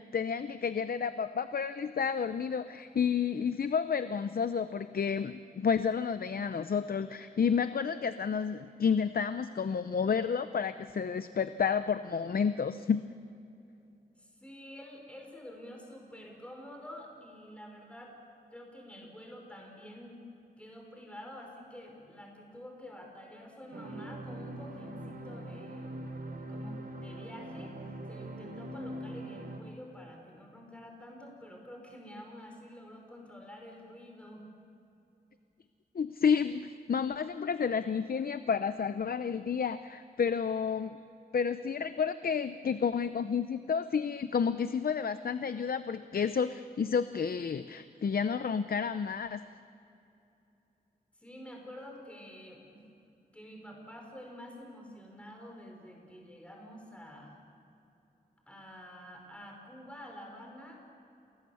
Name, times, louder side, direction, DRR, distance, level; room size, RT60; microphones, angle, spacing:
voice 1, 0.1-13.0 35.9-41.0 41.3-49.4, left 6 dB, 65° left, 11 dB, 0.7 m, -30 dB
voice 2, 14.2-18.2 18.5-20.2 20.6-26.0 26.5-27.8 28.1-34.4 51.2-52.8 53.3-57.4 58.5-60.8, equal, 5° left, 1 dB, 4.9 m, -48 dB
sound 1, 23.7-29.6, right 1 dB, 65° right, 3.4 m, -42 dB
28.5 x 21.0 x 7.1 m, 2.8 s
wide cardioid pair, 90°, 16 cm